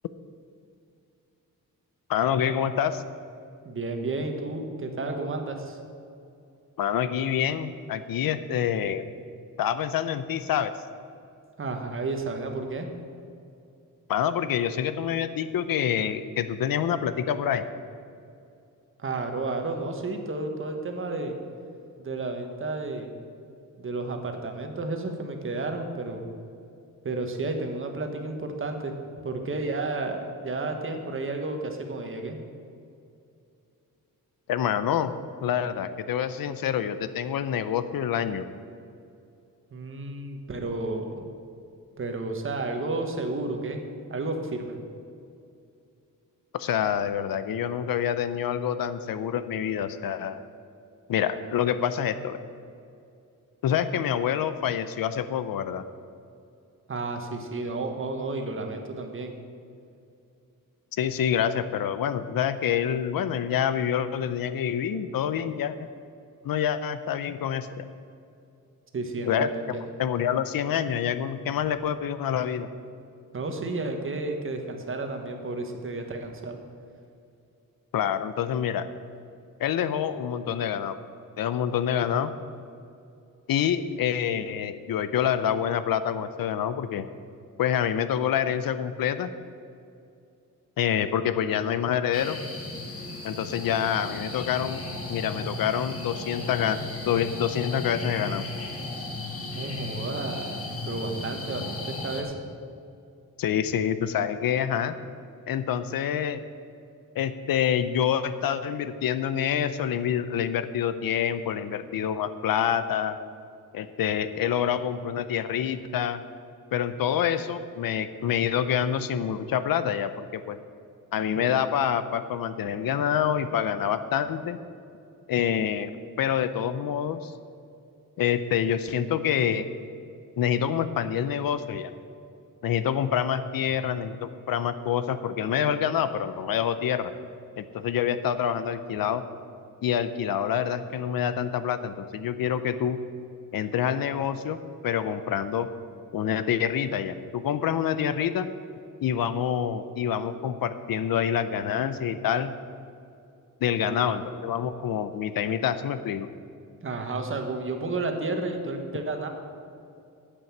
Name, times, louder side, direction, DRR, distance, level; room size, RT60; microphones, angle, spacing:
voice 1, 2.1-3.0 6.8-9.1 9.6-10.7 14.1-17.6 34.5-35.1 35.4-38.4 46.5-50.4 51.1-52.4 53.6-55.8 61.0-65.8 66.4-67.9 69.3-69.5 70.0-72.7 77.9-78.9 79.6-81.0 81.4-82.3 83.5-87.0 87.6-89.3 90.8-92.4 93.2-94.8 95.1-96.8 97.0-98.4 103.4-104.9 105.5-106.4 107.2-113.2 113.7-116.2 116.7-120.6 121.1-124.6 125.3-125.9 126.2-127.3 128.2-129.7 130.4-131.9 132.6-137.1 137.6-139.2 139.8-143.0 143.5-144.6 144.8-145.7 146.1-148.5 149.0-152.5 153.6-156.3, left 9 dB, 85° left, 12 dB, 0.6 m, -27 dB
voice 2, 3.6-5.8 11.6-12.9 19.0-21.3 22.0-23.1 23.8-26.3 27.0-28.9 29.2-32.4 39.7-41.2 42.0-43.8 44.1-44.8 56.9-59.3 68.9-69.9 73.3-76.6 99.5-102.3 133.8-134.0 153.8-153.9 156.8-159.3, right 3 dB, 35° right, 4 dB, 1.3 m, -32 dB
sound 1, 92.1-102.2, left 2 dB, 40° left, 1.6 m, -35 dB
9.2 x 8.3 x 7.1 m, 2.5 s
wide cardioid pair, 150°, 34 cm